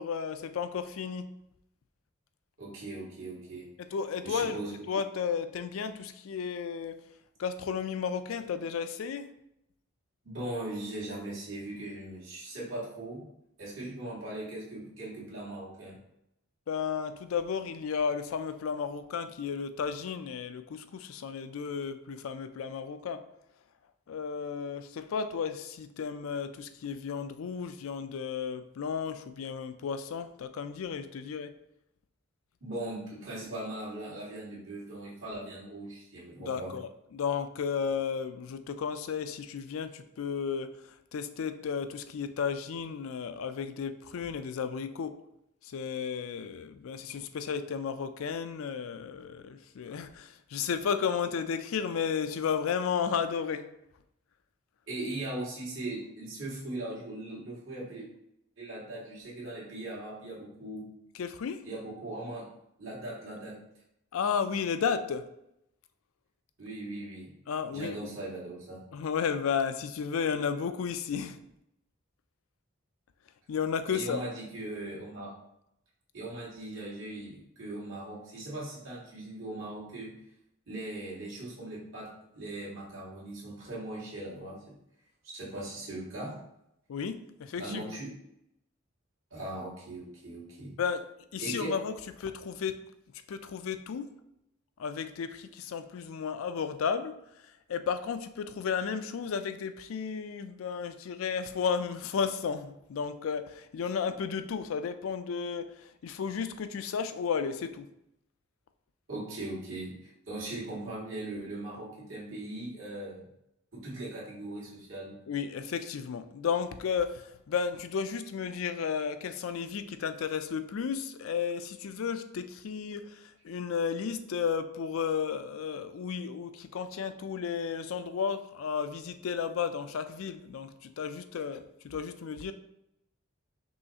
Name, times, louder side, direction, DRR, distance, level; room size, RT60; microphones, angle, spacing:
voice 1, 0.0-1.3 3.9-4.6 4.9-7.0 7.4-9.3 16.7-23.3 24.1-31.5 36.5-40.8 41.1-45.2 45.6-53.7 61.1-61.7 64.1-65.3 67.5-68.1 68.9-71.4 73.5-74.2 86.9-88.0 90.8-91.0 91.3-91.9 92.2-92.9 93.3-94.1 94.8-97.2 97.7-107.9 115.3-132.5, left 6 dB, 85° left, 10 dB, 0.4 m, -33 dB
voice 2, 2.6-3.7 4.2-4.7 10.2-13.2 13.6-16.0 32.6-36.8 54.9-58.1 58.6-60.8 61.6-62.5 62.8-63.5 66.6-67.3 67.7-68.8 73.9-75.3 76.1-80.1 80.7-84.7 85.3-86.3 87.6-88.1 89.3-90.7 91.4-91.8 109.1-113.3 113.7-115.1, right 2 dB, 70° right, -6 dB, 1.7 m, -39 dB
5.5 x 3.1 x 2.8 m, 0.80 s
head